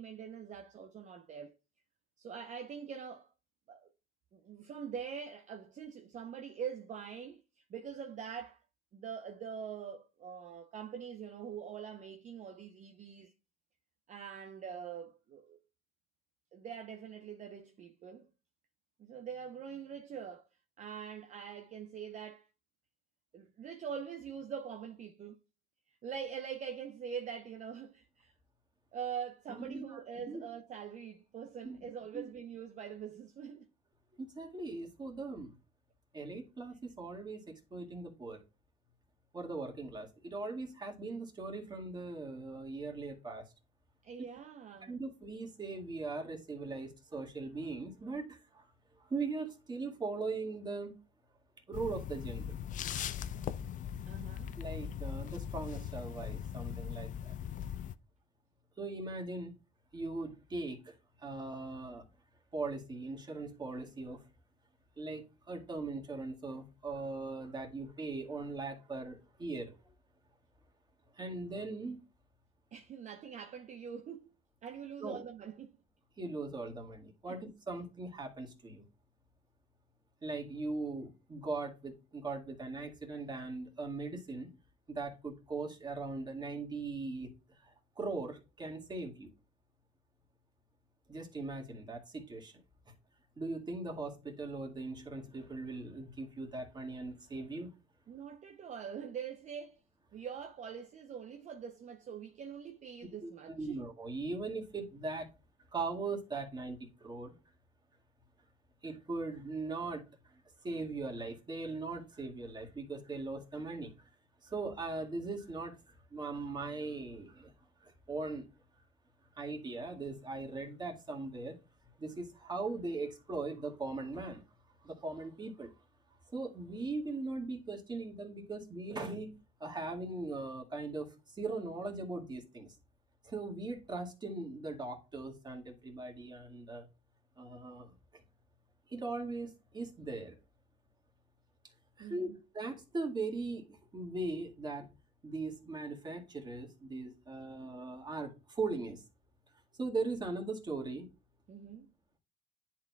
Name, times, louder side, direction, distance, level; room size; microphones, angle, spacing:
voice 1, 0.0-1.6 2.2-3.3 3.7-3.9 4.3-8.6 8.9-13.3 14.1-15.6 16.5-18.3 19.0-20.4 20.8-22.5 23.3-25.4 25.9-28.3 28.9-33.7 44.0-44.9 54.1-54.6 72.7-74.3 74.6-75.8 77.3-77.4 98.1-99.8 100.1-103.8 142.0-142.4 151.5-151.9, right 7 dB, 45° right, 0.7 m, -44 dB
voice 2, 29.5-30.4 31.6-31.8 32.1-32.3 34.2-35.5 36.1-38.4 39.3-43.5 44.8-48.7 49.0-51.0 51.7-52.6 54.6-57.4 58.8-59.5 59.9-62.0 62.5-64.2 65.0-69.9 71.1-72.0 75.0-75.2 76.2-78.8 80.2-84.5 84.9-89.3 91.1-92.6 93.4-97.7 103.2-105.3 105.7-107.3 108.8-113.9 114.4-115.8 116.1-117.5 117.8-118.5 119.4-121.6 122.0-124.4 124.8-125.7 126.3-132.8 133.2-136.9 137.4-138.2 138.9-140.4 142.0-144.9 145.2-149.0 149.8-151.1, right 3 dB, 25° right, 1.9 m, -40 dB
sound 1, 51.7-58.0, left 9 dB, 50° left, 0.5 m, -40 dB
10.5 x 4.6 x 2.3 m
cardioid pair, 110°, 17 cm